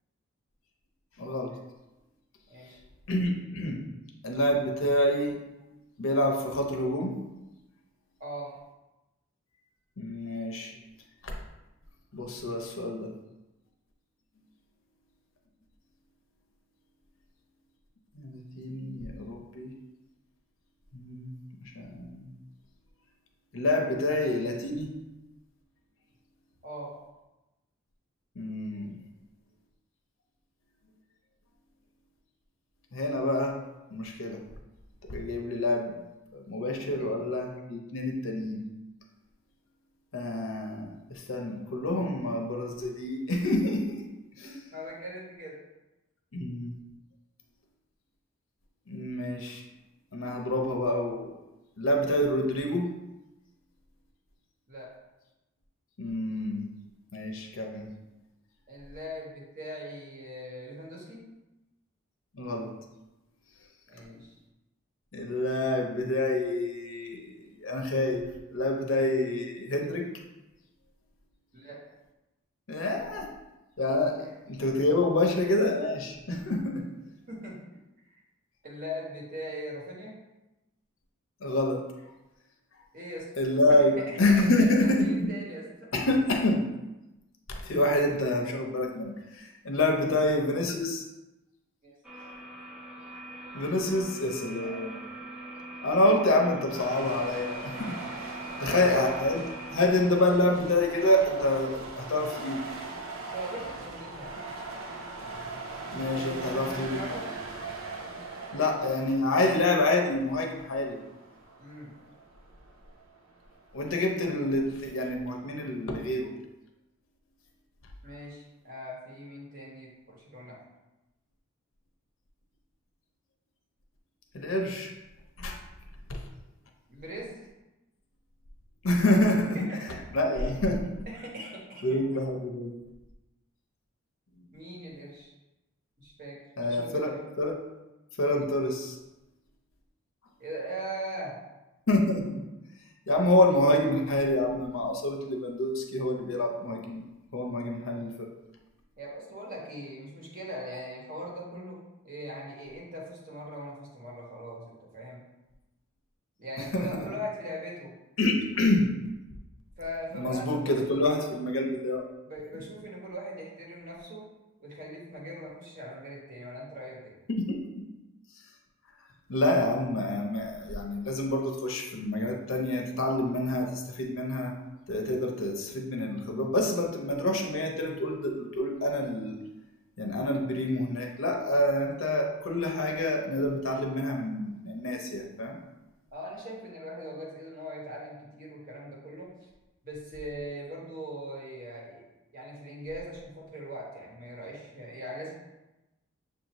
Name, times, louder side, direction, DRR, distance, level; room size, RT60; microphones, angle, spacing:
voice 1, 1.2-1.6 3.1-3.9 4.2-5.4 6.0-7.2 10.0-10.7 11.2-11.3 12.1-13.1 18.1-19.7 20.9-21.3 21.6-22.3 23.5-24.9 28.4-28.9 32.9-33.6 33.9-34.4 35.1-36.0 36.3-38.7 40.1-44.0 44.4-44.6 46.3-46.7 48.9-49.6 50.1-51.3 51.8-52.9 56.0-56.7 57.1-57.9 62.3-62.7 65.1-70.1 72.7-73.3 73.8-76.9 81.4-81.9 83.4-85.3 85.9-86.6 87.5-91.0 93.5-95.0 95.8-99.4 99.7-102.6 105.9-107.2 108.5-111.0 113.7-116.3 124.3-124.9 125.4-125.6 126.1-126.2 128.8-130.9 131.8-132.7 136.6-137.5 138.2-139.0 141.9-142.4 143.1-147.0 147.3-148.3 156.6-157.0 158.2-159.1 160.2-162.1 167.3-167.8 169.3-174.6 174.9-179.4 180.0-185.6, left 1 dB, 75° left, 2 dB, 0.7 m, -27 dB
voice 2, 8.2-8.5 26.6-26.9 37.0-37.1 44.4-45.6 54.7-54.9 58.7-61.2 63.9-64.3 71.5-71.8 77.3-77.6 78.6-80.1 82.9-83.3 83.7-83.8 84.2-85.6 91.8-91.9 94.6-94.9 98.5-99.3 103.3-104.3 106.1-107.3 108.5-108.8 111.6-111.9 118.0-120.6 126.9-127.3 129.5-129.6 130.3-130.6 131.1-132.0 134.5-135.3 136.0-137.3 140.4-141.3 149.0-151.8 152.0-155.2 156.4-157.9 159.8-160.7 162.2-164.2 164.6-167.1 186.1-189.3 189.8-192.1 192.3-195.3, equal, 45° right, -3 dB, 1.1 m, -40 dB
sound 1, 92.0-99.9, right 1 dB, 5° right, 0.5 m, -42 dB
sound 2, 96.7-116.3, right 3 dB, 80° right, 0.5 m, -41 dB
6.7 x 2.7 x 3.0 m, 0.99 s
head